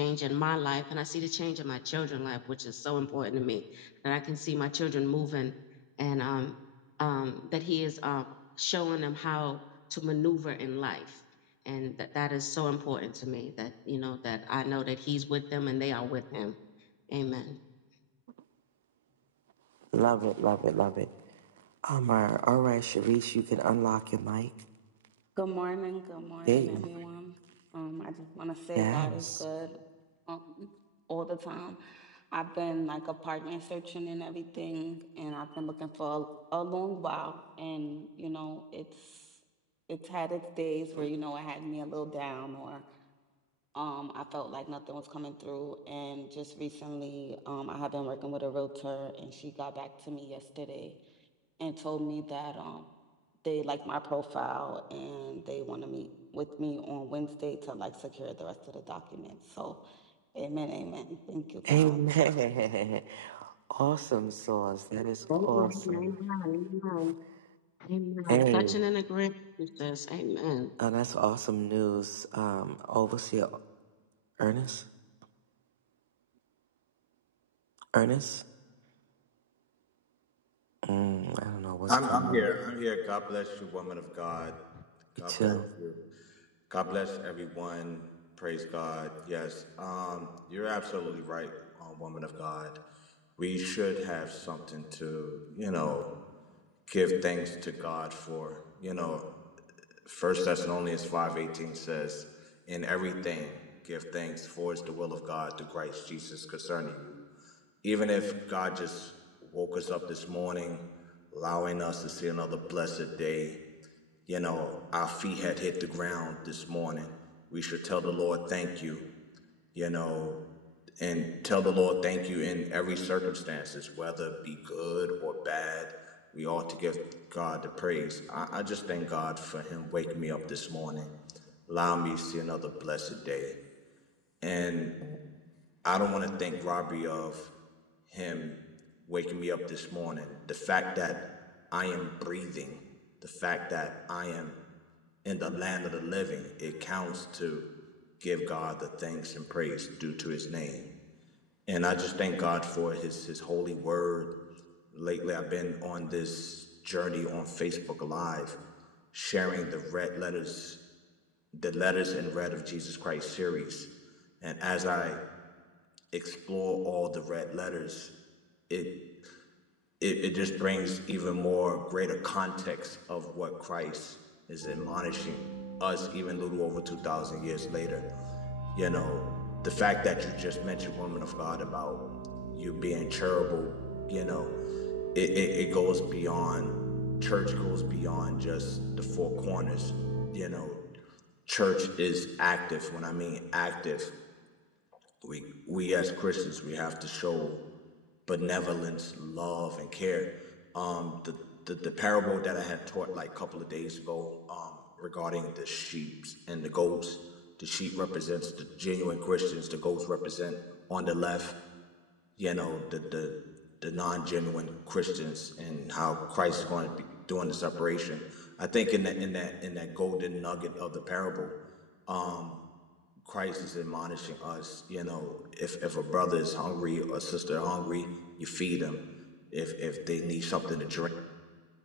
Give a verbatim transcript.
change in my life, and I see the change in my children's life, which is so important to me, that I can see my children moving, and um, um, that He is um, showing them how to maneuver in life. And that that is so important to me, that, you know, that I know that He's with them and they are with Him. Amen. Love it, love it, love it. Um, uh, all right, Sharice, you can unlock your mic. Good morning, good morning, hey. everyone. Um, I just want to say yes. God is good um, all the time. I've been like a partner searching and everything, and I've been looking for a, a long while. And, you know, it's it's had its days where, you know, it had me a little down, or um, I felt like nothing was coming through. And just recently, um, I have been working with a realtor, and she got back to me yesterday and told me that um, they like my profile and they want to meet with me on Wednesday to like secure the rest of the documents. So, amen, amen. Thank you, God. Amen. Awesome, Sauce. That is awesome. Amen, amen, amen. Amen. Touching and agreeing with this. Amen. Oh, that's awesome news. Um, Overseer Ernest? Ernest? Mm, I don't know what's I'm, I'm here. I'm here. God bless you, woman of God. God bless you. God bless everyone. Praise God. Yes, um, you're absolutely right, uh, woman of God. We should have something to, you know, give thanks to God for. You know, First Thessalonians five eighteen says, "In everything give thanks, for it's the will of God through Christ Jesus concerning you." Even if God just woke us up this morning, allowing us to see another blessed day, you know, our feet had hit the ground this morning, we should tell the Lord thank you, you know, and tell the Lord thank you in every circumstances, whether it be good or bad. We ought to give God the praise. I, I just thank God for Him waking me up this morning, allowing me to see another blessed day. And I don't want to think robbery of Him waking me up this morning. The fact that I am breathing, the fact that I am in the land of the living, it counts to give God the thanks and praise due to His name. And I just thank God for His, His holy word. Lately, I've been on this journey on Facebook Live, sharing the red letters, the letters in red of Jesus Christ series. And as I explore all the red letters, it, it it just brings even more greater context of what Christ is admonishing us even a little over two thousand years later. You know, the fact that you just mentioned, woman of God, about you being charitable, you know, it, it, it goes beyond, church goes beyond just the four corners. You know, church is active. When I mean active, we we as Christians, we have to show benevolence, love, and care. Um, the, the the parable that I had taught like a couple of days ago um, regarding the sheep and the goats. The sheep represents the genuine Christians. The goats represent on the left, you know, the the, the non-genuine Christians, and how Christ is going to be doing the separation. I think in that in that in that golden nugget of the parable, um, Christ is admonishing us, you know, if, if a brother is hungry or a sister hungry, you feed them. If if they need something to drink,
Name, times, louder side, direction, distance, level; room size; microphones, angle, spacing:
voice 1, 0.0-5.5 6.0-6.6 7.0-8.3 8.6-9.6 9.9-11.2 11.7-16.6 17.1-17.6 65.3-67.2 67.8-70.7, left 12 dB, 45° left, 0.4 m, -33 dB
voice 2, 19.9-21.1 21.8-24.5 26.5-26.9 28.8-29.4 41.0-41.1 61.6-66.1 68.3-68.8 70.8-73.6 74.4-74.9 77.9-78.4 80.8-82.5 85.3-85.7, right 12 dB, 55° right, 0.3 m, -29 dB
voice 3, 25.4-27.4 27.7-29.8 30.3-30.7 31.1-39.3 39.9-42.8 43.7-50.9 51.6-52.9 53.4-56.1 56.3-62.0, right 3 dB, 15° right, 0.9 m, -38 dB
voice 4, 81.9-84.5 85.2-86.3 86.7-88.0 88.4-91.5 91.8-92.7 93.4-96.1 96.9-99.2 100.0-102.2 102.7-107.1 107.4-107.5 107.8-109.1 109.4-110.8 111.3-113.6 114.3-117.1 117.5-119.0 119.7-120.4 121.0-127.0 127.3-131.1 131.7-133.5 134.4-135.2 135.8-137.5 138.1-138.6 139.1-141.2 141.7-142.8 143.2-144.5 145.2-147.6 148.2-150.9 151.7-154.3 154.9-158.6 159.1-160.8 161.5-163.9 164.4-165.2 166.1-168.1 168.7-168.9 169.2-169.4 170.0-174.2 174.5-175.4 175.8-178.4 178.8-179.3 179.6-182.0 182.5-183.7 184.1-186.7 187.2-189.9 190.3-190.8 191.5-194.1 195.2-197.6 198.3-201.4 201.7-207.2 207.6-210.6 210.9-211.5 212.4-213.3 213.8-221.5 222.1-222.6 223.3-228.1 228.4-229.0 229.5-231.1, left 4 dB, 15° left, 1.7 m, -34 dB
sound 1, 174.6-190.3, right 2 dB, 40° right, 3.2 m, -37 dB
20.5 x 10.5 x 4.3 m
figure-of-eight pair, 90°, 0 cm